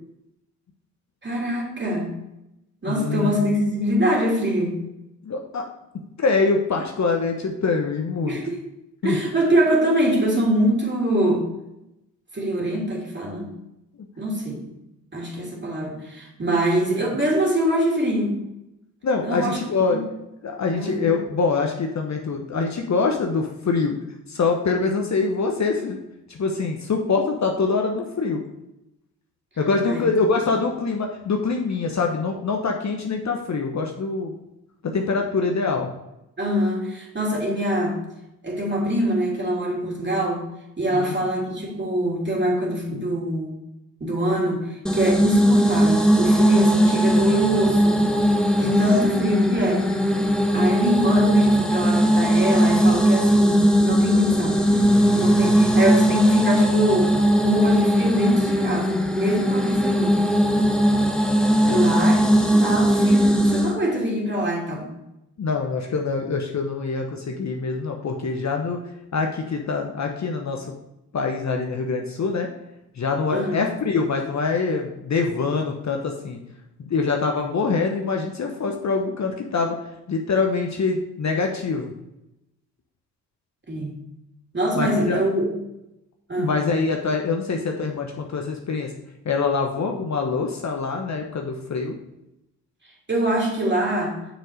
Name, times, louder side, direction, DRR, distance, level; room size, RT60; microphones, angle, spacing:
voice 1, 1.2-2.1 2.8-4.8 8.2-8.6 9.0-11.4 12.3-13.5 14.2-14.6 15.1-18.4 19.2-20.0 20.7-21.0 29.8-30.1 36.4-38.0 38.4-40.4 40.8-43.5 44.0-48.0 48.6-49.8 50.5-54.6 55.1-57.1 57.4-60.2 61.6-62.2 62.5-64.9 73.3-73.6 83.7-83.9 84.5-85.5 86.3-86.5 93.1-94.2, equal, 25° right, -2 dB, 3.0 m, -23 dB
voice 2, 2.9-3.3 5.2-5.7 6.2-8.4 9.0-9.2 19.0-20.0 20.4-24.0 24.3-26.0 26.3-28.4 29.6-34.4 34.8-35.9 40.9-41.2 48.6-48.7 61.6-62.0 65.4-68.8 69.1-70.7 71.1-72.5 72.9-76.4 76.8-79.8 80.1-81.9 84.8-85.2 86.4-88.9 89.2-92.0, left 4 dB, 40° left, 2 dB, 1.1 m, -24 dB
sound 1, 44.9-63.8, equal, ahead, 1.0 m, -19 dB
sound 2, 53.9-57.7, left 4 dB, 85° left, 1.7 m, -36 dB
6.5 x 6.3 x 4.9 m, 0.87 s
hypercardioid pair, 45°, 45 cm